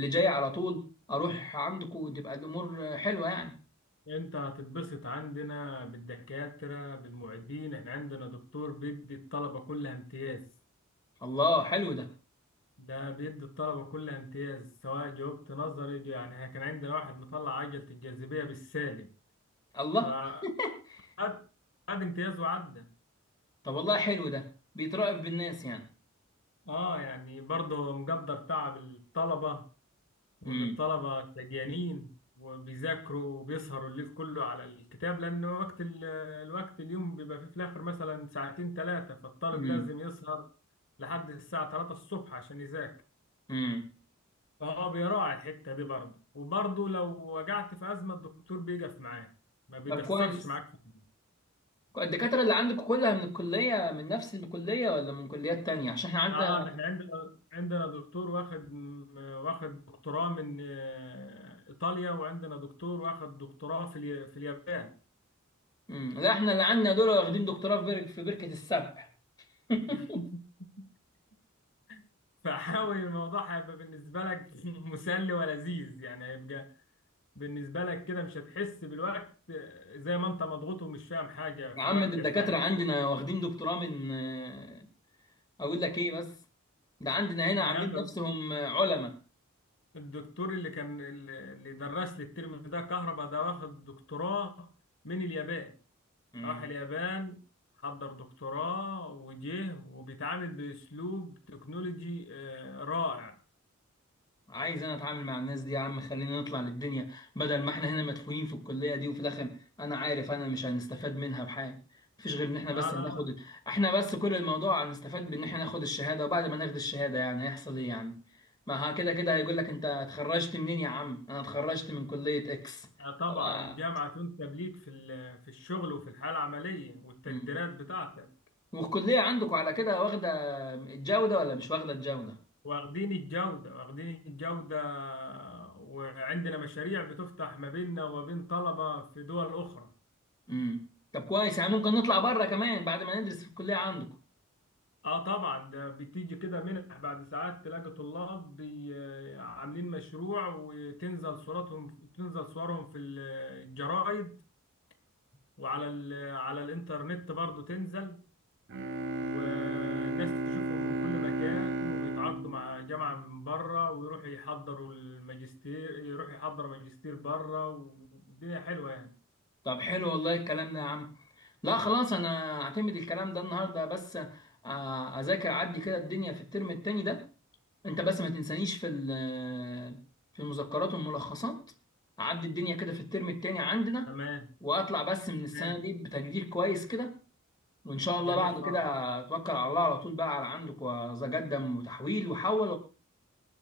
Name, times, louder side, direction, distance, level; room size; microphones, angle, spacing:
voice 1, 0.0-3.6 11.2-12.1 19.7-20.1 20.4-21.1 23.6-24.5 24.7-25.9 30.4-30.8 39.5-39.8 43.5-43.9 49.9-50.4 51.9-56.6 65.9-69.1 69.7-70.2 81.7-84.9 85.6-86.4 87.0-89.1 96.3-96.6 104.5-111.8 112.2-118.2 118.7-122.9 123.3-123.7 127.3-127.5 128.7-132.4 140.5-144.1 169.6-171.1 171.4-177.3 177.8-180.0 180.4-181.6 182.2-184.1 184.6-187.1 187.8-192.8, left 2 dB, 20° left, 2.3 m, -31 dB
voice 2, 4.1-10.5 12.8-19.1 20.0-20.4 21.2-21.4 21.9-22.9 26.6-29.6 30.4-32.1 32.4-40.4 41.0-42.9 44.6-49.3 49.7-50.6 50.9-51.0 56.3-64.9 69.9-70.4 70.8-70.9 71.9-72.0 72.4-76.7 77.3-82.6 87.6-88.1 89.9-94.7 95.0-95.7 96.4-97.4 97.8-103.4 112.7-113.3 123.0-128.3 132.6-139.9 145.0-154.3 155.6-158.2 159.2-169.1 184.1-184.5 185.5-185.8 188.2-188.9, left 3 dB, 65° left, 1.6 m, -36 dB
Bowed string instrument, 158.7-163.6, right 2 dB, 55° right, 0.7 m, -34 dB
26.0 x 11.5 x 2.4 m
head